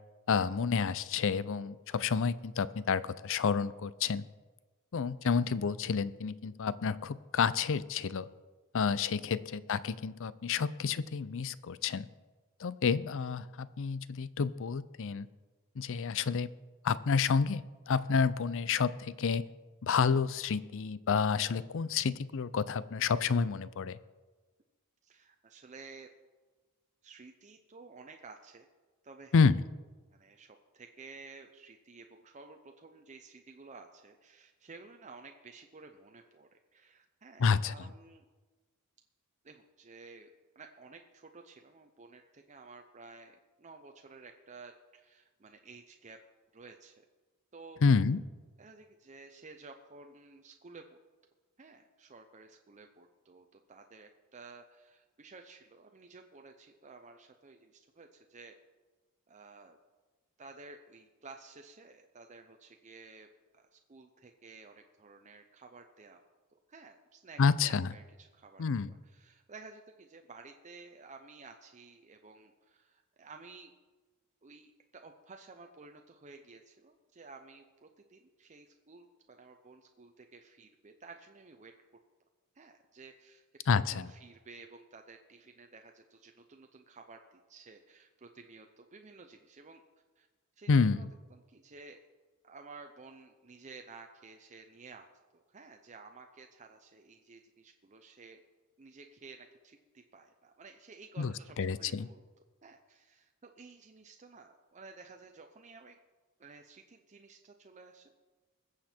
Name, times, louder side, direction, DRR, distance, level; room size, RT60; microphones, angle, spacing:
voice 1, 0.3-4.2 4.9-8.3 8.7-12.1 12.6-15.3 15.8-16.5 16.8-19.4 19.8-24.0 29.3-29.6 37.4-37.7 47.8-48.2 67.4-67.9 68.6-68.9 83.7-84.1 90.7-91.0 101.2-102.1, left 5 dB, 65° left, 17 dB, 0.5 m, -29 dB
voice 2, 25.0-26.1 27.0-28.7 29.0-29.4 30.2-38.2 39.4-46.2 46.5-47.1 47.5-47.8 48.6-51.0 51.6-58.6 59.3-59.8 60.4-63.3 63.5-66.2 66.5-73.7 74.4-81.7 82.5-89.8 90.2-90.3 90.6-92.0 92.4-98.4 98.8-102.2 102.6-106.0 106.4-108.2, right 4 dB, 35° right, 4 dB, 0.7 m, -53 dB
21.0 x 7.5 x 4.4 m, 1.3 s
head